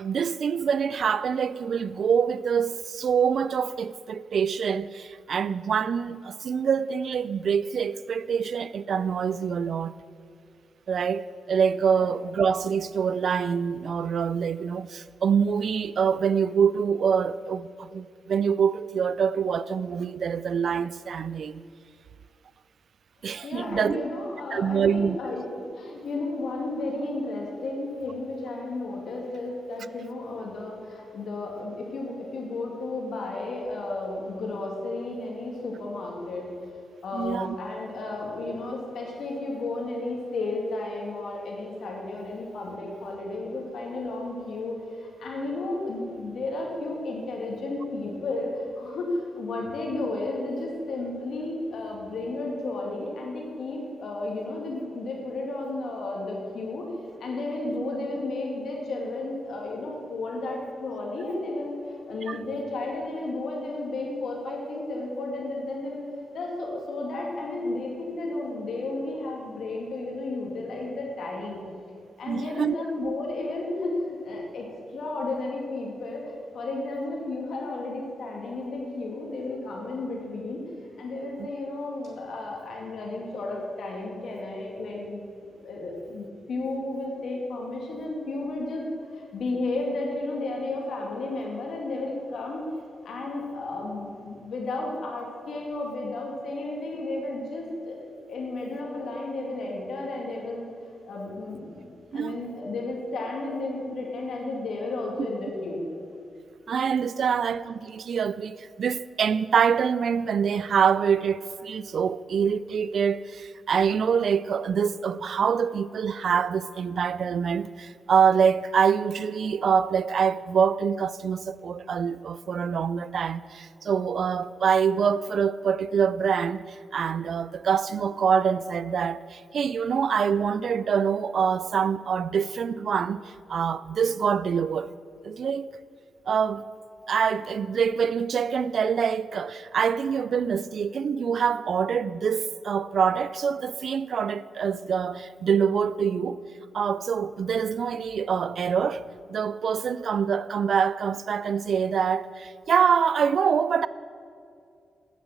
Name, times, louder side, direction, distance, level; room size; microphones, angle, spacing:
voice 1, 0.0-10.0 10.9-21.6 23.2-24.1 24.5-25.2 37.1-37.6 57.8-57.9 62.3-62.4 72.3-72.8 81.4-81.5 102.1-102.4 106.7-134.9 135.2-135.8 136.3-136.7 137.1-146.4 146.7-153.9, right 7 dB, 70° right, 0.3 m, -25 dB
voice 2, 23.4-36.5 37.0-56.9 57.2-66.0 66.3-71.7 72.2-74.7 74.9-76.2 76.5-80.6 81.0-88.9 89.1-92.6 93.0-98.0 98.3-100.6 101.0-101.9 102.1-105.8, left 2 dB, 75° left, 2.3 m, -33 dB
9.1 x 8.0 x 6.7 m
cardioid pair, 70°, 0 cm